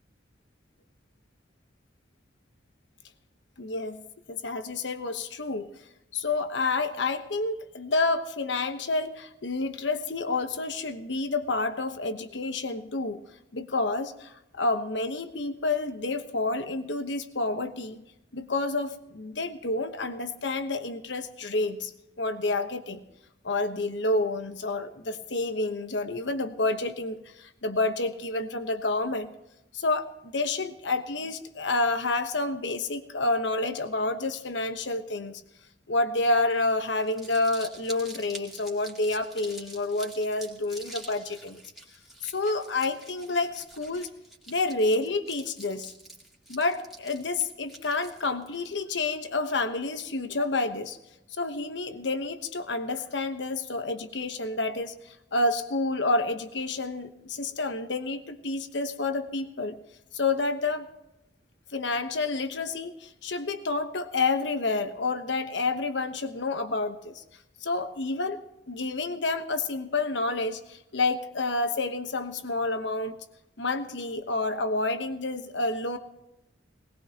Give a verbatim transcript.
Yes, yes, as you said was true. So I I think the financial literacy also should be the part of education too, because uh, many people they fall into this poverty because of they don't understand the interest rates what they are getting, or the loans or the savings or even the budgeting, the budget given from the government. So they should at least uh, have some basic uh, knowledge about this financial things, what they are uh, having the loan rates or what they are paying or what they are doing the budgetings. So I think like schools they rarely teach this, but uh, this it can't completely change a family's future by this. So he need they needs to understand this. So education, that is a school or education system, they need to teach this for the people, so that the financial literacy should be taught to everywhere, or that everyone should know about this. So even giving them a simple knowledge, like uh, saving some small amounts monthly or avoiding this uh, loan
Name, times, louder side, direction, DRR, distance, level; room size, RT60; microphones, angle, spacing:
voice 1, 3.6-4.0 4.3-5.7 6.1-13.2 13.5-18.0 18.3-21.9 22.2-23.0 23.4-29.3 29.7-35.4 35.9-41.6 42.2-44.1 44.5-45.9 46.5-51.0 51.3-54.9 55.3-59.8 60.1-60.9 61.7-67.2 67.6-68.4 68.7-73.2 73.6-76.0, left 3 dB, 75° left, 8 dB, 1.2 m, -29 dB
Crumpling crinkling, 36.9-48.7, right 1 dB, ahead, 2.3 m, -47 dB
20.0 x 19.0 x 3.0 m, 0.89 s
head